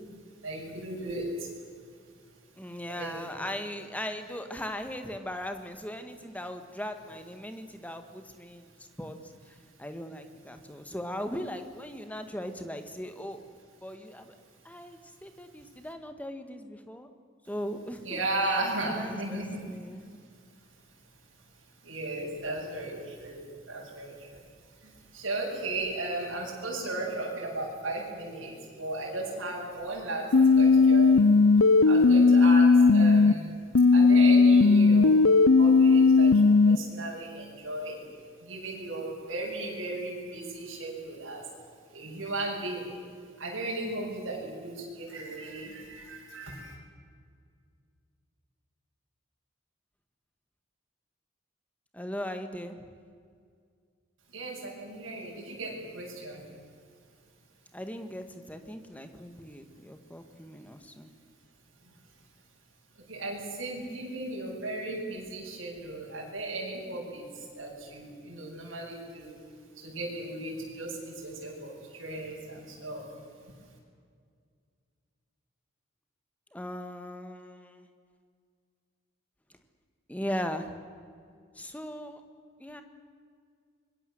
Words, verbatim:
Like you couldn't do it. Mm, yeah, Yeah. I I do I hate embarrassment. So anything that will drag my name, anything that will put me in spots, I don't like it at all. So I'll be like, when you now try to like say, oh, but you, I'm like, I stated this. Did I not tell you this before? So that's Yeah. just me. Yes, that's very true. That's very true. So okay, um, I'm supposed to rush off in about five minutes, but I just have one last question. I was going to ask, um, are there any, you know, hobbies that you personally enjoy, given your very, very busy schedule as a human being? Are there any hobbies that you do to get away? Hello, are you there? Yes, I can hear you. Did you get the question? I didn't get it. I think like maybe your call coming or soon. Okay, I said, given your very busy schedule, are there any hobbies that you, you know, normally do to get away to just ease yourself of stress and stuff? Um, yeah. So yeah,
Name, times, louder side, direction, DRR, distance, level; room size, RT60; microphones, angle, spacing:
voice 1, 0.4-1.3 3.0-3.2 18.0-19.7 21.8-23.4 23.7-24.4 25.1-30.3 30.6-31.3 31.9-32.7 32.9-33.5 33.9-35.2 35.5-36.3 36.6-38.0 38.5-41.4 41.9-42.9 43.4-46.7 54.3-56.4 63.1-67.2 67.6-69.3 69.8-71.7 72.0-73.0, right 2 dB, 70° right, -4 dB, 7.5 m, -35 dB
voice 2, 2.6-13.4 13.8-14.4 14.6-17.1 17.5-18.6 18.9-20.1 51.9-52.9 57.7-61.1 76.5-77.9 80.1-80.8 81.6-82.2 82.6-82.8, equal, 5° left, 7 dB, 1.7 m, -39 dB
sound 1, 30.3-33.3 33.7-36.8, left 4 dB, 80° left, 0.7 m, -18 dB
25.5 x 22.0 x 7.9 m, 2.1 s
head